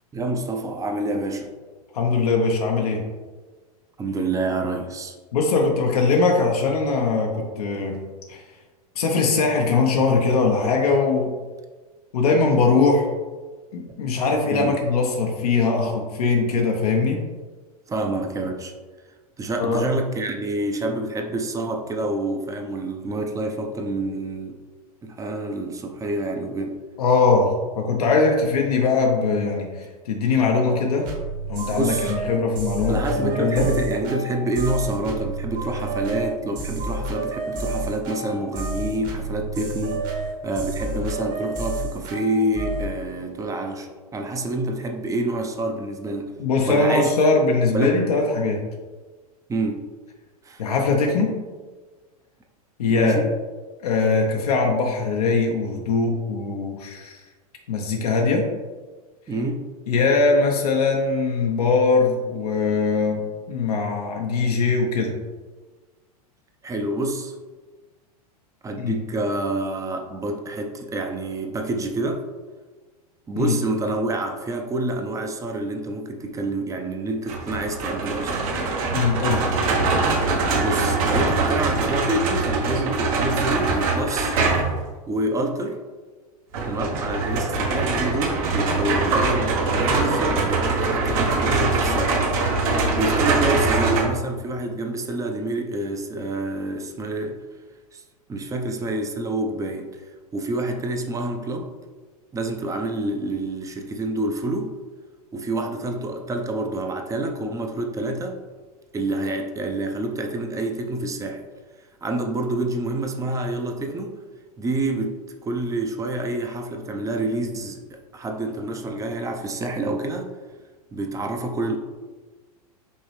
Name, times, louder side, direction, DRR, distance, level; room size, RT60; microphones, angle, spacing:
voice 1, 0.1-1.5 4.0-5.1 14.5-14.8 17.9-18.7 19.4-24.6 25.0-26.8 31.8-32.1 32.9-46.3 46.7-47.1 47.7-47.9 49.5-49.8 50.4-50.6 52.9-53.3 59.3-59.6 66.6-67.3 68.6-72.2 73.3-78.3 80.6-84.4 85.1-85.8 86.6-92.2 92.9-97.4 97.9-98.0 98.3-100.0 100.3-101.7 102.3-104.7 105.3-108.4 108.9-111.4 112.0-114.2 114.6-120.3 120.9-121.8, right 2 dB, 15° right, 4 dB, 0.6 m, -27 dB
voice 2, 1.9-3.0 5.3-8.0 8.3-8.4 9.0-11.3 12.1-13.1 13.7-17.2 19.6-19.8 27.0-31.1 31.5-33.7 46.4-48.6 50.6-51.4 52.8-53.2 53.8-57.2 57.7-58.5 59.9-63.2 63.5-65.2 68.8-69.0 73.3-73.6 78.9-79.5, left 4 dB, 75° left, 1 dB, 0.8 m, -21 dB
sound 1, 31.0-42.9, right 2 dB, 45° right, 1.3 m, -30 dB
sound 2, 77.3-84.8 86.5-94.0, right 3 dB, 65° right, 1.1 m, -23 dB
5.4 x 3.0 x 3.2 m, 1.3 s
hypercardioid pair, 100°, 20 cm